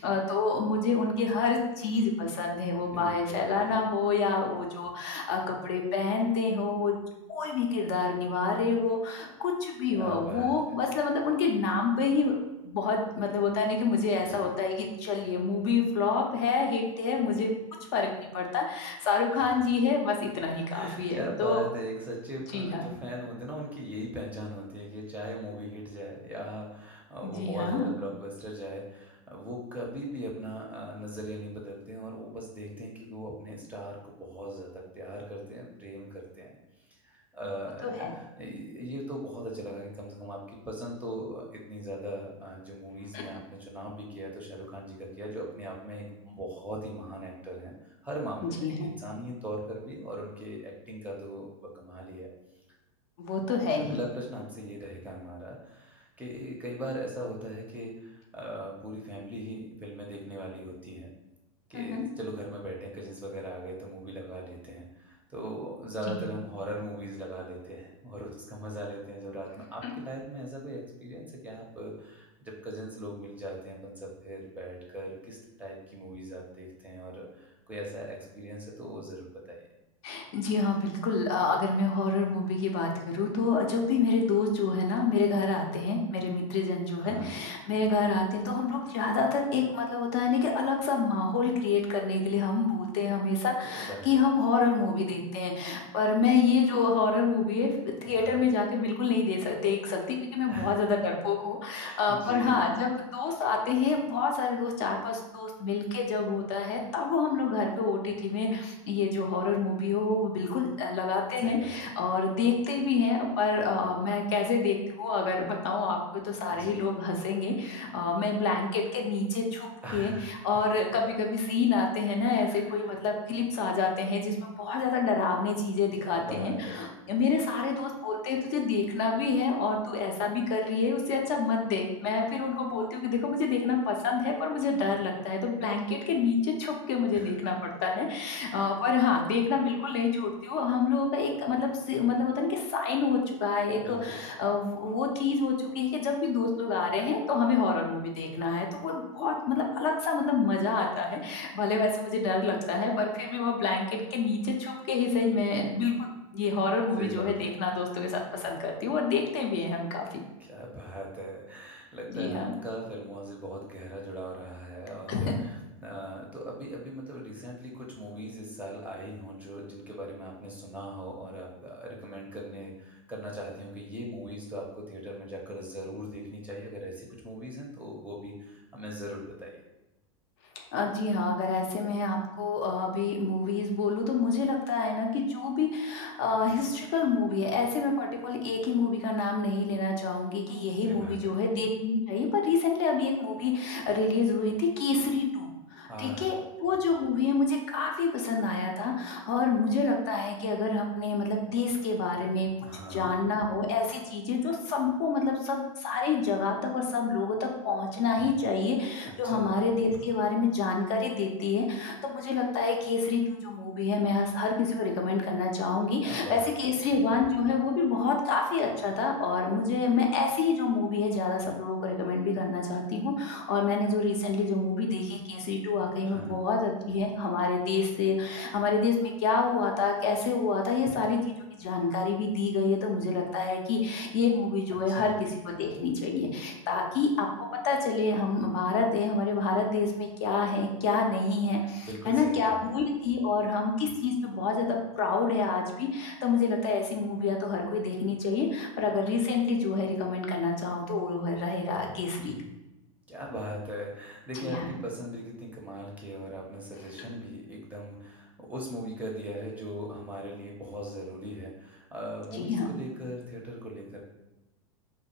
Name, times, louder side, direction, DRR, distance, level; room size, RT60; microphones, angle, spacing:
voice 1, 0.0-7.0 7.3-12.4 12.6-17.5 17.9-21.6 22.5-22.8 27.2-27.9 37.8-38.1 43.1-43.2 48.4-48.9 53.2-53.9 61.7-62.0 66.1-66.2 69.8-69.9 80.0-160.2 162.1-162.5 165.1-165.3 180.6-196.4 196.6-202.5 202.9-231.2 231.5-252.3 254.4-254.7 262.4-262.7, left 4 dB, 50° left, 2 dB, 0.4 m, -28 dB
voice 2, 2.8-3.7 9.9-10.7 14.3-14.5 19.3-19.6 20.7-36.6 36.9-52.3 53.8-61.1 61.7-79.6 87.0-87.4 93.6-94.1 98.2-98.4 100.5-100.8 101.7-102.6 111.4-111.7 116.5-116.8 119.8-120.4 122.4-123.0 125.9-126.8 137.1-137.4 138.4-138.7 143.7-144.2 157.0-157.3 160.4-179.6 190.8-191.3 195.9-196.4 202.6-203.1 209.2-209.5 216.0-216.5 226.1-226.4 234.9-235.1 241.8-242.6 253.1-264.0, equal, 10° right, -2 dB, 0.5 m, -40 dB
2.2 x 2.1 x 2.8 m, 0.98 s
hypercardioid pair, 95°, 18 cm